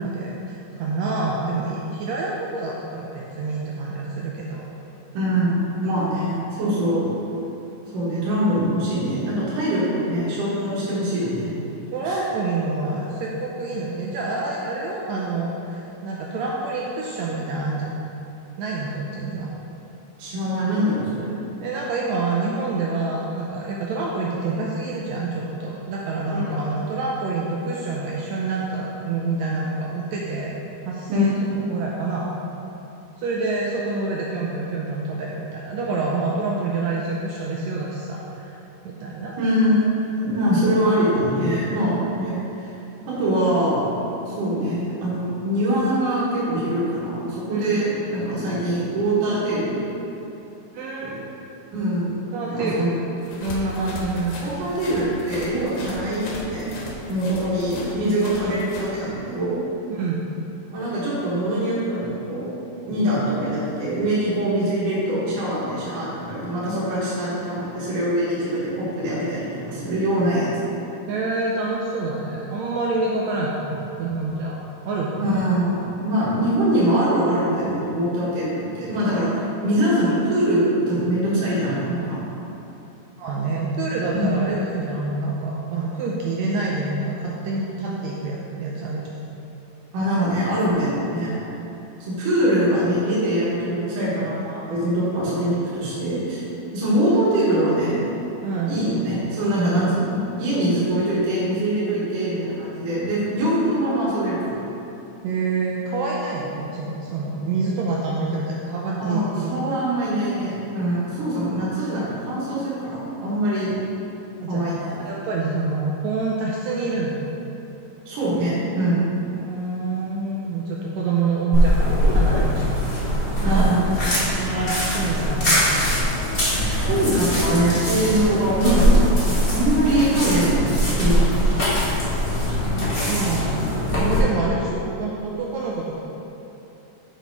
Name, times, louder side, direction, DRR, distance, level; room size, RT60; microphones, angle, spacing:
voice 1, 0.0-4.7 11.9-17.9 18.6-19.5 21.6-30.5 30.8-32.3 33.2-39.4 47.5-47.8 50.7-51.3 52.3-53.0 53.4-54.6 59.9-60.3 71.1-74.6 74.8-75.3 83.2-89.2 98.4-98.8 105.2-109.5 114.4-117.3 119.3-123.0 123.4-123.8 124.4-125.6 132.7-136.0, right 3 dB, 90° right, -3 dB, 1.5 m, -27 dB
voice 2, 5.1-7.1 7.9-11.5 12.0-12.2 20.2-21.3 26.3-26.5 31.1-31.6 39.4-42.7 43.0-43.9 44.3-49.9 51.0-51.1 51.7-52.2 52.5-53.0 54.4-59.6 60.7-62.5 62.9-70.5 75.2-79.3 79.6-82.2 84.1-84.3 89.9-91.3 92.0-96.4 96.7-98.0 98.7-104.6 109.0-113.7 114.5-115.0 118.1-119.1 123.4-123.9 126.9-131.3, right 1 dB, 70° right, -10 dB, 3.0 m, -23 dB
sound 1, 53.2-58.9, left 2 dB, 70° left, 2.3 m, -36 dB
sound 2, 121.5-134.2, equal, 30° left, 1.0 m, -21 dB
6.8 x 6.1 x 4.6 m, 3.0 s
omnidirectional pair, 3.9 m